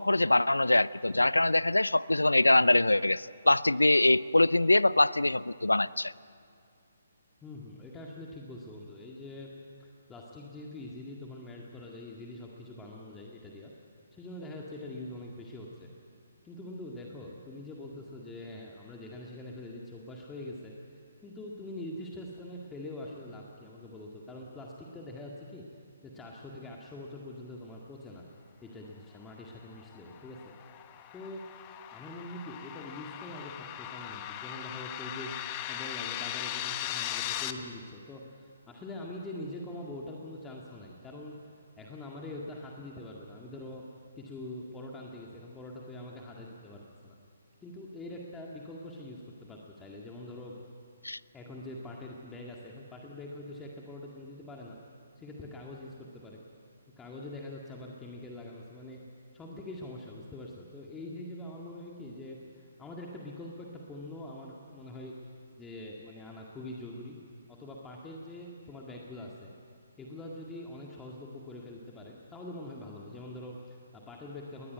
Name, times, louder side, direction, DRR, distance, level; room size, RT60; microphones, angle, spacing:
voice 1, 0.0-6.1 51.0-51.2, left 2 dB, 90° left, 20 dB, 0.5 m, -24 dB
voice 2, 7.4-9.5 9.8-13.7 14.1-15.9 16.4-20.7 21.2-25.6 26.0-28.3 28.6-30.4 31.1-31.4 31.9-41.4 41.8-43.8 44.2-47.2 47.6-50.5 51.3-54.8 55.2-56.4 57.0-59.0 59.3-65.2 65.5-67.2 67.6-69.5 70.0-74.7, left 1 dB, 10° left, -2 dB, 2.0 m, -44 dB
sound 1, 29.8-37.5, left 12 dB, 25° left, 1.1 m, -38 dB
20.5 x 20.5 x 9.5 m, 2.3 s
figure-of-eight pair, 140°, 0 cm